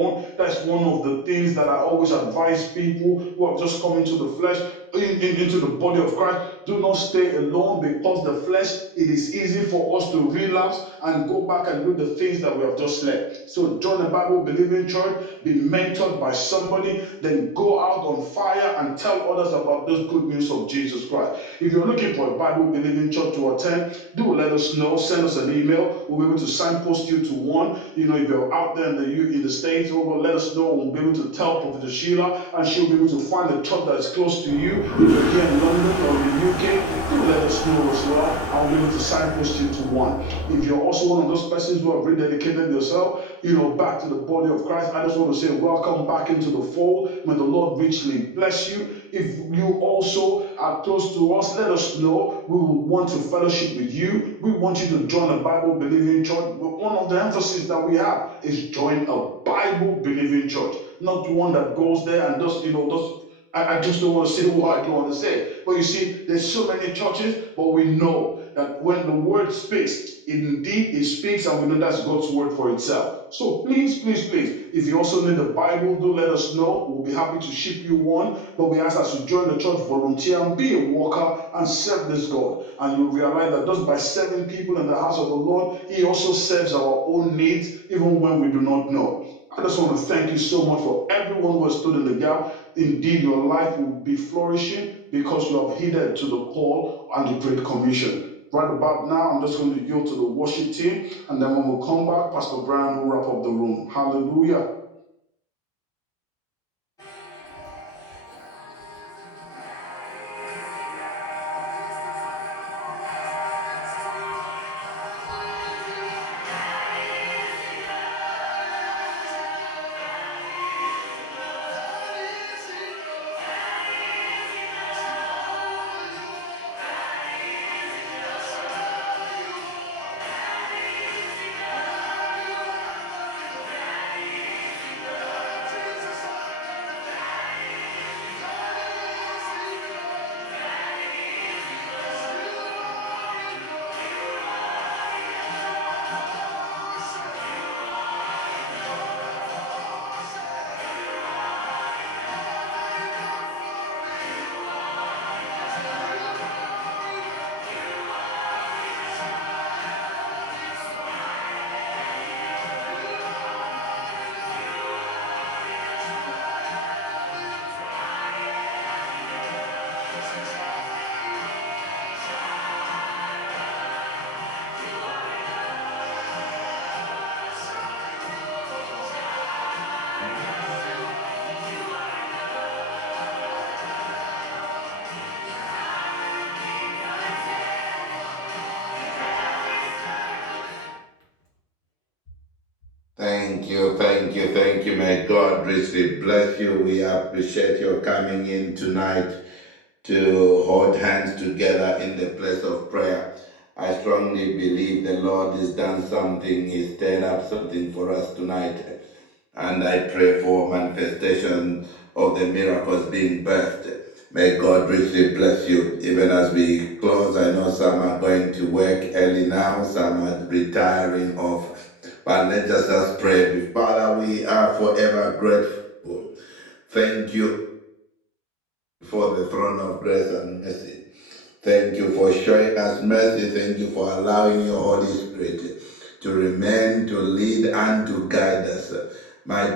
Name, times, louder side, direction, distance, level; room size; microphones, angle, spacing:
voice 1, 0.0-13.2 13.5-60.7 61.0-63.1 63.5-68.3 68.5-70.0 70.3-94.9 95.1-98.2 98.5-104.6, right 2 dB, 50° right, 1.0 m, -21 dB
Toilet flush, 34.5-40.6, left 2 dB, 60° left, 0.9 m, -25 dB
voice 2, 107.0-191.0, equal, 20° left, 1.1 m, -29 dB
voice 3, 176.1-176.9 180.2-180.3 193.2-199.7 200.0-203.2 203.8-208.7 209.5-213.9 214.3-225.8 226.0-227.5 229.0-239.7, right 2 dB, 5° right, 1.0 m, -21 dB
2.4 x 2.3 x 2.3 m
supercardioid pair, 130°, 18 cm